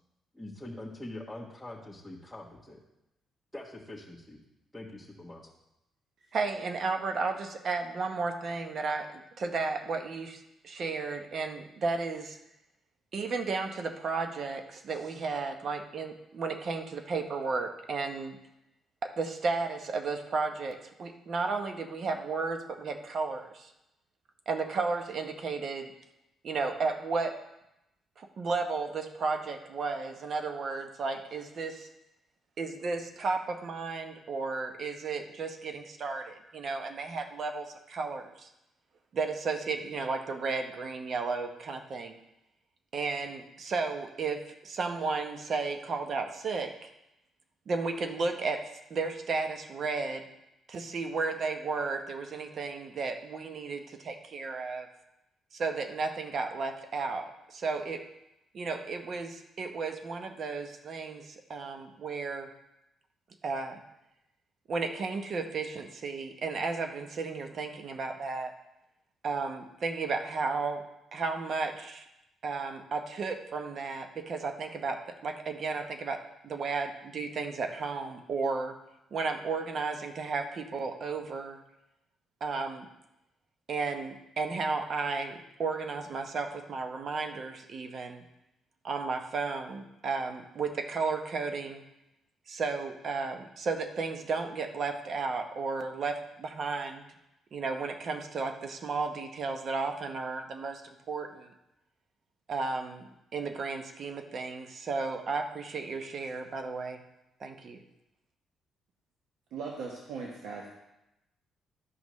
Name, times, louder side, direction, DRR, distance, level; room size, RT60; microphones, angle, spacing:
voice 1, 0.3-2.8 3.5-4.4 4.7-5.5, left 1 dB, ahead, -8 dB, 1.4 m, -44 dB
voice 2, 6.3-12.4 13.1-18.4 19.0-23.7 24.5-25.9 26.4-27.4 28.2-31.9 32.6-38.5 39.1-42.2 42.9-46.9 47.7-50.3 50.7-54.9 55.5-58.0 58.5-62.5 63.4-63.8 64.7-68.5 69.2-72.1 72.4-78.8 79.1-81.6 82.4-82.9 83.7-88.2 88.8-91.8 92.5-97.0 97.5-101.5 102.5-107.0 107.4-107.8, right 4 dB, 55° right, 6 dB, 0.9 m, -33 dB
voice 3, 109.5-110.7, right 5 dB, 80° right, -2 dB, 1.1 m, -39 dB
12.5 x 5.4 x 3.1 m, 0.89 s
cardioid pair, 90°, 0 cm